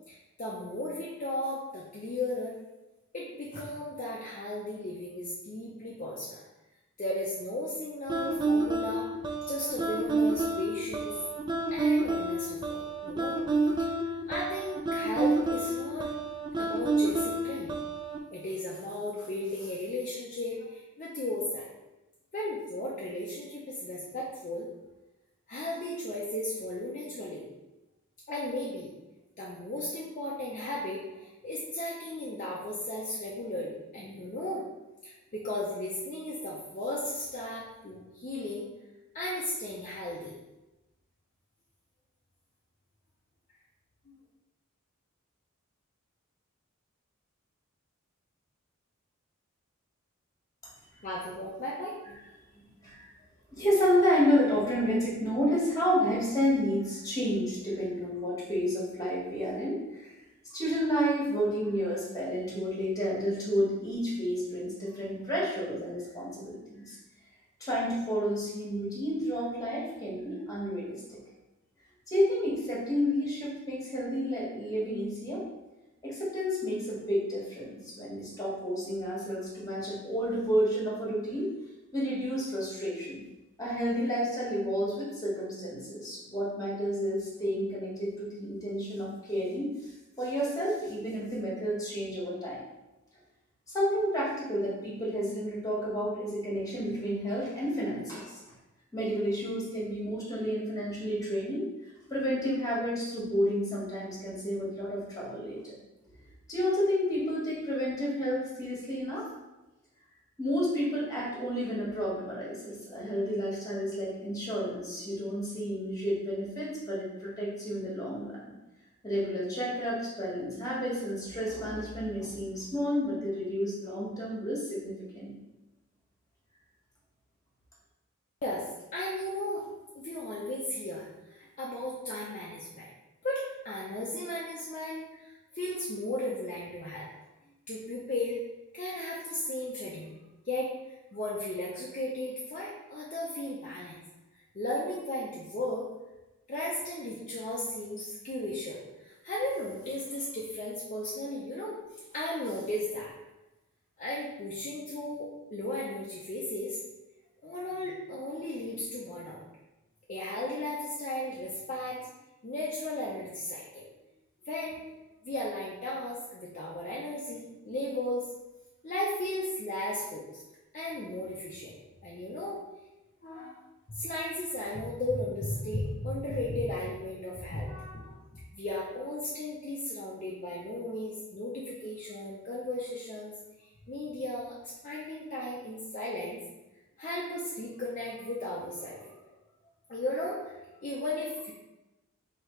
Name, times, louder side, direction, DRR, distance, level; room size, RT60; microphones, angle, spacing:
voice 1, 0.1-2.6 3.1-6.4 7.0-9.1 9.5-11.2 11.7-13.4 14.1-16.1 16.6-17.7 18.3-21.7 22.3-24.7 25.5-27.4 28.3-28.9 29.4-34.6 35.0-38.7 39.1-40.3 51.0-52.0 128.4-129.7 129.9-132.9 133.2-137.1 137.7-138.4 138.7-140.2 140.5-144.0 144.5-145.9 146.5-153.1 154.0-156.8 157.4-159.4 160.1-162.1 162.4-163.8 164.4-164.8 165.2-168.3 168.8-170.4 170.7-172.6 173.2-173.6 173.9-183.3 183.9-186.4 187.0-189.3 189.9-191.5, left 1 dB, 35° left, -4 dB, 0.5 m, -35 dB
sound 1, 8.1-18.2, right 2 dB, 20° right, 0.3 m, -29 dB
voice 2, 53.5-60.1 60.5-67.0 67.6-71.2 72.1-75.4 76.0-81.5 81.9-83.2 83.6-89.7 90.2-92.6 93.7-98.3 98.9-101.7 102.1-105.7 106.5-109.2 110.4-118.5 119.0-125.3, equal, 15° left, -5 dB, 1.3 m, -30 dB
4.8 x 2.8 x 3.1 m, 1.0 s
head